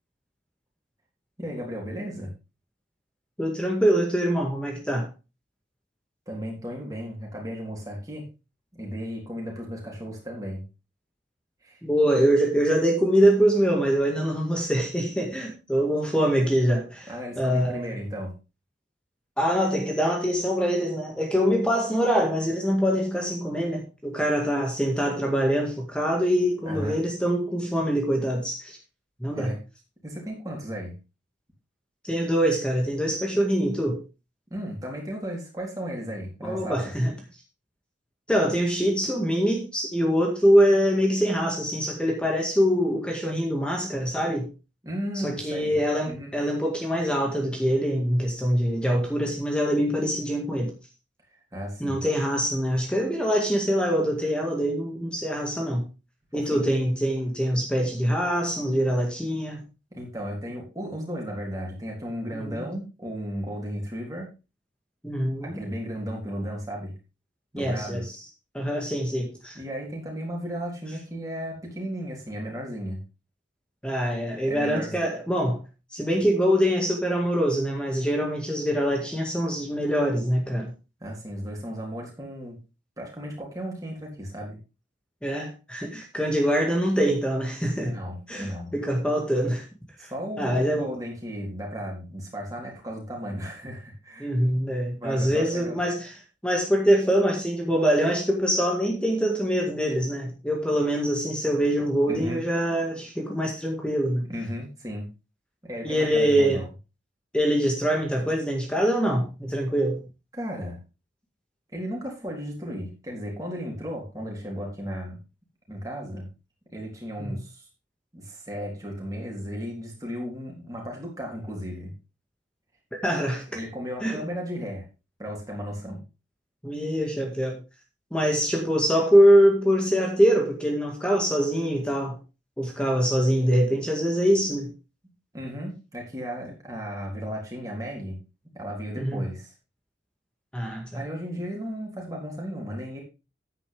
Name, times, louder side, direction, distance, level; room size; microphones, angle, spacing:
voice 1, 1.4-2.3 6.3-8.3 8.7-10.6 11.6-11.8 17.1-18.3 26.7-27.0 29.4-29.6 30.0-30.9 34.5-36.8 44.8-45.7 46.1-46.3 51.5-52.0 56.3-56.7 59.9-64.3 65.4-66.9 67.5-68.0 69.5-73.0 74.4-74.9 81.0-82.6 83.0-84.6 87.8-88.7 90.0-94.6 95.0-95.8 102.1-102.4 104.3-105.1 105.6-106.7 110.3-110.8 111.7-115.2 115.7-116.3 116.7-117.7 118.1-121.9 123.5-124.9 125.2-126.0 135.3-138.2 138.5-139.5 140.9-143.0, equal, 20° right, 3.8 m, -35 dB
voice 2, 3.4-5.1 11.8-17.9 19.4-28.8 29.2-29.5 32.0-34.0 36.4-37.1 38.3-44.5 45.2-50.7 51.8-55.8 56.3-59.6 62.5-62.6 65.0-65.6 67.6-68.0 68.5-69.6 73.8-75.6 75.9-80.7 85.2-87.9 88.3-89.7 90.0-90.1 90.4-90.9 94.2-96.1 96.4-104.3 105.8-106.6 107.3-110.0 117.3-117.4 123.0-123.4 124.0-124.2 126.6-127.6 128.1-132.2 132.6-134.7 139.0-139.3 140.5-141.0, equal, 5° left, 1.9 m, -24 dB
10.5 x 9.7 x 3.5 m
head